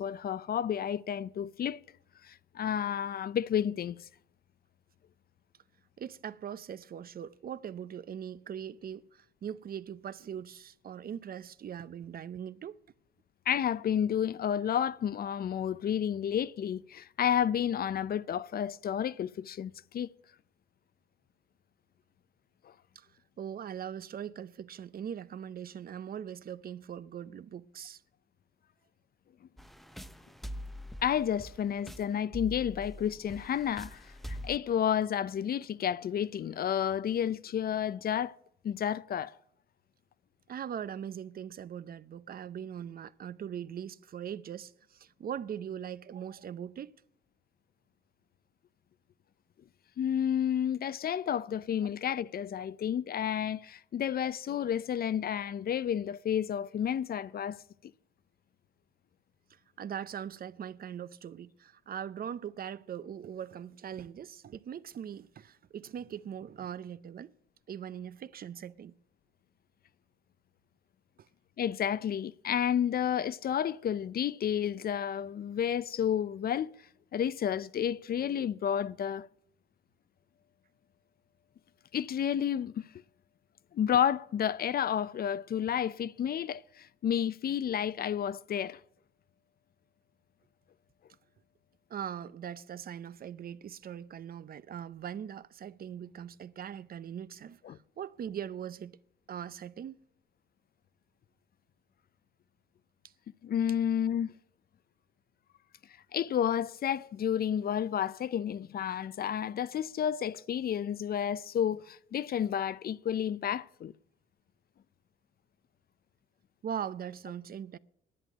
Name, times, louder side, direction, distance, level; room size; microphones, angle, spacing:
voice 1, 0.0-1.8 2.2-4.0 13.5-20.1 22.6-22.7 31.0-38.3 38.6-39.3 50.0-57.6 71.6-76.7 77.1-79.3 81.9-82.8 83.7-88.8 97.6-97.8 103.4-104.3 106.1-113.9, left 9 dB, 50° left, 0.5 m, -31 dB
voice 2, 6.0-12.8 23.0-23.1 23.4-28.0 40.5-46.9 59.5-67.3 67.7-68.9 91.9-99.0 99.3-100.0 116.6-117.8, right 9 dB, 50° right, 0.6 m, -41 dB
sound 1, 29.6-34.6, equal, ahead, 0.6 m, -43 dB
11.0 x 9.0 x 9.0 m
cardioid pair, 90°, 20 cm